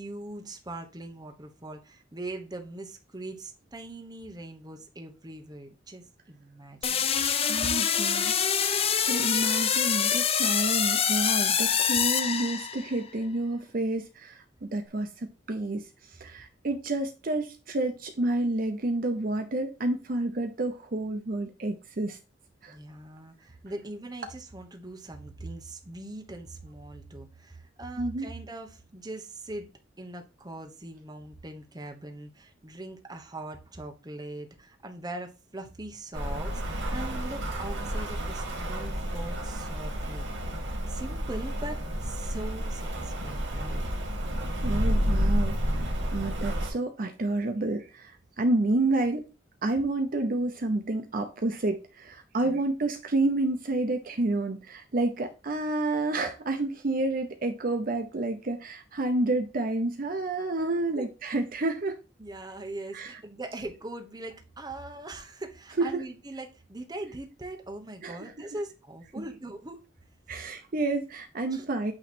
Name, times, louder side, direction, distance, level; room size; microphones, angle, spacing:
voice 1, 0.0-7.0 7.6-7.7 9.0-9.1 22.7-29.7 30.0-43.8 52.4-52.6 60.9-61.1 62.2-69.8 71.5-71.6, right 2 dB, 20° right, 1.1 m, -41 dB
sound 1, 6.8-13.0, left 7 dB, 30° left, 0.5 m, -25 dB
voice 2, 7.5-8.3 8.7-22.2 22.6-22.8 28.0-28.3 44.6-49.2 49.6-62.0 62.9-63.1 65.8-66.0 68.0-68.5 70.3-71.9, right 2 dB, 50° right, 0.7 m, -29 dB
Rain, 36.1-46.7, equal, 80° right, 2.5 m, -30 dB
8.7 x 3.1 x 4.3 m
head